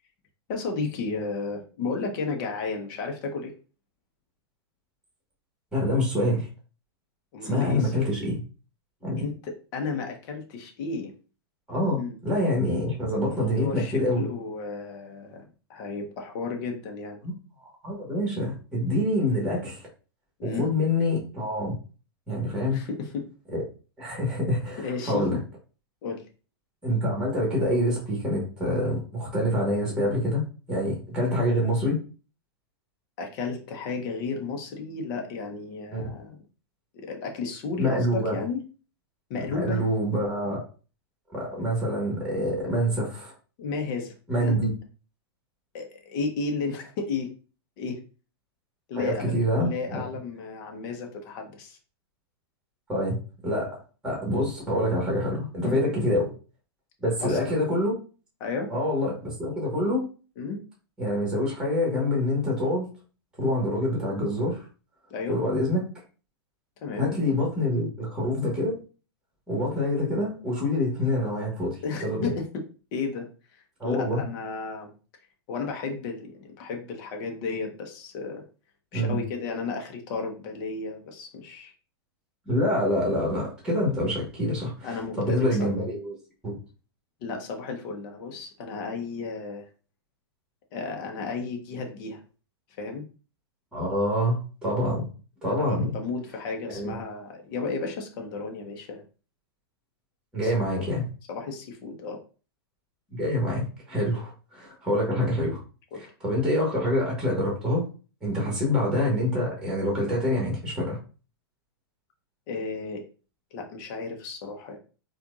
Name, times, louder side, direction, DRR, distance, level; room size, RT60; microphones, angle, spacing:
voice 1, 0.5-3.5 7.3-8.1 9.2-11.1 11.9-12.1 13.2-17.2 20.4-20.7 22.7-23.3 24.8-25.4 26.0-26.3 33.2-36.4 36.9-38.6 39.3-39.8 43.6-44.1 44.4-44.6 45.7-47.3 47.8-48.0 48.9-51.8 55.6-55.8 57.2-57.5 58.4-58.7 60.4-60.6 65.1-65.4 66.8-67.2 71.8-72.7 72.9-73.3 73.8-74.9 75.5-78.4 78.9-81.7 84.8-85.7 87.2-89.7 90.7-92.2 92.8-93.0 95.4-99.0 100.4-100.9 101.3-102.2 105.9-106.0 108.4-108.6 112.5-113.0 113.5-114.8, left 4 dB, 50° left, 3 dB, 1.0 m, -33 dB
voice 2, 5.7-6.5 7.4-8.4 9.0-9.2 11.7-14.2 17.2-17.3 17.8-19.9 20.4-21.7 22.3-22.8 24.0-25.4 26.8-32.0 35.9-36.1 37.8-38.4 39.5-40.6 41.3-43.3 44.3-44.7 48.9-50.0 52.9-53.2 53.4-53.8 54.0-56.3 57.0-58.0 58.7-60.0 61.0-62.9 63.4-64.7 65.3-65.9 67.0-68.8 69.5-72.3 73.8-74.2 78.9-79.2 82.5-86.2 86.4-86.6 93.7-95.1 95.4-95.9 96.7-96.9 100.3-101.0 103.1-105.6 106.2-107.9 108.2-111.0, left 1 dB, 5° right, -2 dB, 1.7 m, -26 dB
4.4 x 2.5 x 2.6 m, 0.36 s
hypercardioid pair, 125°, 14 cm